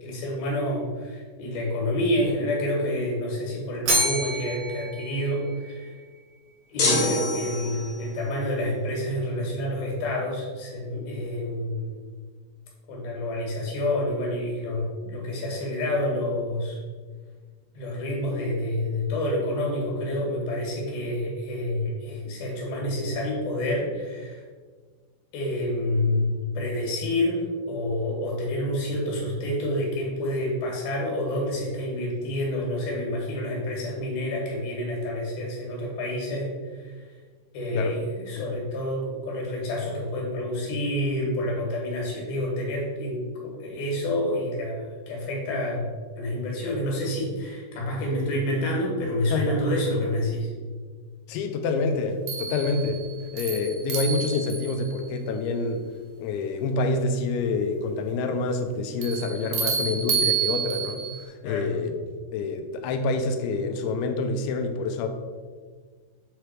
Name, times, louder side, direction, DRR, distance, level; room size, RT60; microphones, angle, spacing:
voice 1, 0.0-5.9 6.7-11.9 12.9-16.8 17.7-24.4 25.3-36.5 37.5-45.9 46.2-50.5 61.4-61.7, left 1 dB, 70° left, -2 dB, 3.3 m, -28 dB
Bell, 3.8-6.1, right 1 dB, 60° right, 2.5 m, -28 dB
sound 1, 6.8-8.1, left 2 dB, 50° left, 2.3 m, -25 dB
voice 2, 51.3-53.0 53.3-55.8 56.2-62.0 62.3-65.1, left 3 dB, 85° left, 6 dB, 2.6 m, -27 dB
sound 2, 52.3-55.0 59.0-61.2, right 7 dB, 90° right, 2.7 m, -29 dB
7.5 x 3.3 x 4.5 m, 1.5 s
omnidirectional pair, 4.5 m